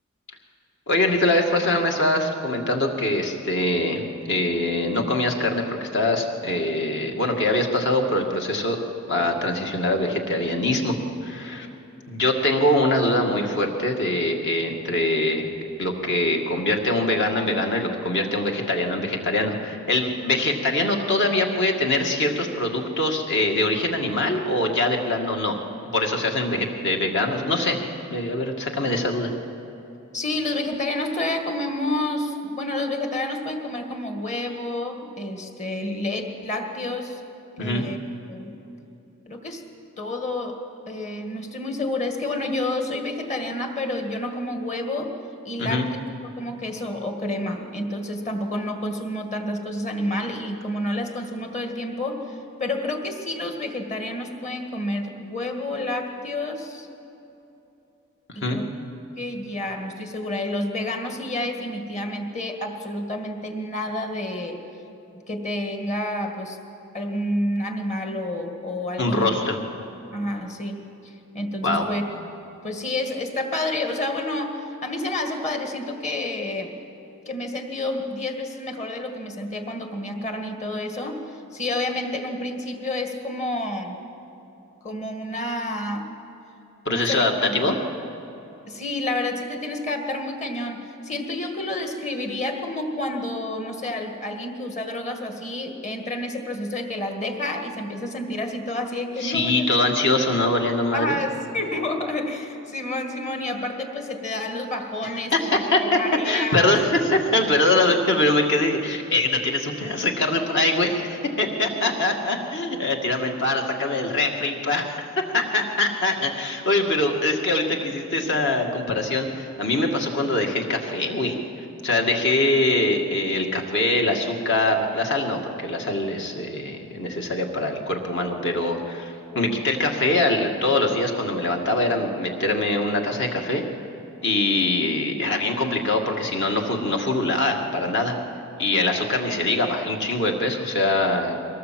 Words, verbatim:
Oye, Anita, la vez pasada me estabas comentando que este eh, no comías carne porque estabas, eh, bueno, que ya habías pasado por el proceso a transicionar al vegetarianismo. Yo tengo una duda muy fuerte de eh, entre lo que convierte a un vegano en vegano y lo que convierte a un vegetariano en vegetariano. ¿El vegetariano todavía puede tener ciertos productos eh, de origen animal o ya de plano no? Por eso se hacen vege- de veganos. No sé. Eh, a ver, sácame de esa duda. Sí, los vegetarianos todavía comemos, bueno, los vegetarianos pueden comer como huevo, este, le- lácteos, eh, Ujú. creo que es todo, eh, no estoy muy segura. Es que, bueno, yo soy vegetariana, pero yo no como huevo y Ujú. lácteos, no como queso o crema, entonces tampoco no consumo tantas cosas animal y como no las consumo todo el tiempo, pero creo que sí los vegetarianos pueden comer huevo, lácteos. Y creo Ujú. que ya no estoy segura. Y los veganos sí ya definitivamente absolutamente nada de que tenga pues algún animal o, o Un algo. rostro. Ajá, sí. Entonces, pues, Wow. pues sí, es, está padre. O sea, bueno, a mí se me hace padre. Siento que, que me he sentido diez veces mejor de lo que me sentía cuando comía carne y todo eso. Sí, obviamente en un principio es como, como una, no ¿Proceso sé. adaptativo? Sí, la verdad sí te tienes que adaptar muy cañón. Siento yo que lo describiría como cuando, no sé, al- alguien que usa drogas o así entra en ese proceso de que las deja y se empieza a sentir así todo así de que no me Sí, las todo quiero. ansioso, ¿no? Valiendo madres. Ajá, Simón, Simón, Simón, y aparte pues se te dan los bajones, como que te Perdón, mareas. perdóname, pero me quedé. Eh, ¿no tienes un pedazo de carne por ahí, güey? Eh, tírame el paro, sácame del refri, pa. Oye, pero es que ahorita que hiciste esa comparación, a mí me pasó cuando dejé el café, güey. O sea, dejé eh, el café, el azúcar, la sal no, porque la sal es eh, necesaria para el cuerpo humano, pero me quité el café al- todos los días cuando me levantaba, era meterme una taza de café y era bien complicado porque si no, no, fu- no furulaba para nada. Y el azúcar ni se diga, bajé un chingo de peso, o sea.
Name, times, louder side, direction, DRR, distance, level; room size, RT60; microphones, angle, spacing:
voice 1, 0.9-4.0 4.3-8.8 9.1-11.0 11.2-11.7 12.1-15.4 15.8-25.6 25.9-27.8 28.1-29.3 37.6-37.8 45.6-45.9 58.4-58.6 69.0-69.6 71.6-71.9 86.9-87.8 99.2-101.2 105.4-106.0 106.2-115.0 115.3-121.4 121.8-133.6 134.2-138.2 138.6-141.3, left 2 dB, 55° left, 2 dB, 2.2 m, -23 dB
voice 2, 30.1-37.2 37.6-38.0 38.3-38.5 39.3-39.6 40.0-45.2 45.4-56.9 58.4-58.7 59.2-64.6 65.3-66.6 66.9-69.4 70.1-72.0 72.6-76.7 77.3-84.0 84.8-86.1 86.9-87.7 88.7-99.7 100.9-106.8 111.4-111.5 129.3-129.6, left 1 dB, 35° left, 4 dB, 2.1 m, -29 dB
23.5 x 18.0 x 7.7 m, 2.9 s
head